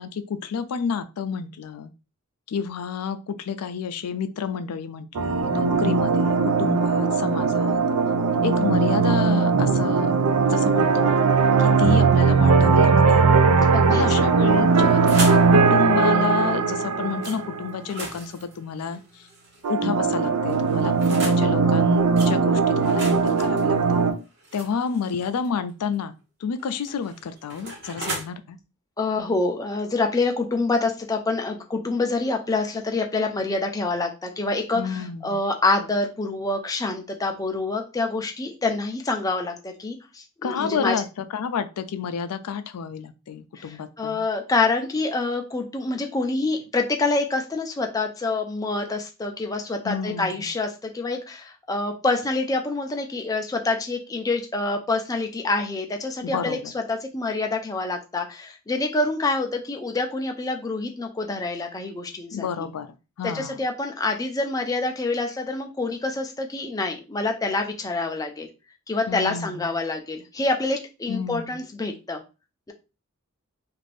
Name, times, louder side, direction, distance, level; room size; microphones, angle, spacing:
voice 1, 0.0-1.9 2.5-7.8 8.4-10.1 10.5-11.1 11.6-13.2 13.9-19.3 19.7-24.0 24.5-26.1 26.4-28.6 34.7-35.4 40.4-41.1 41.3-44.2 49.8-50.5 56.2-56.7 62.3-62.9 63.2-63.6 69.1-69.7 71.1-71.6, left 6 dB, 90° left, 0.4 m, -30 dB
sound 1, 5.1-17.7 19.6-24.1, right 5 dB, 90° right, 0.4 m, -19 dB
voice 2, 13.7-14.0 29.0-41.0 43.5-56.6 56.9-62.5 63.2-68.5 68.9-72.2, left 3 dB, 15° left, 0.4 m, -26 dB
Old Electric Stove Oven Door Open and Close Distant, 14.5-15.5 17.2-17.4 17.8-19.7 20.5-21.5 22.2-22.3 22.8-25.5 26.6-28.2, right 2 dB, 50° right, 1.0 m, -36 dB
2.6 x 2.5 x 3.2 m
head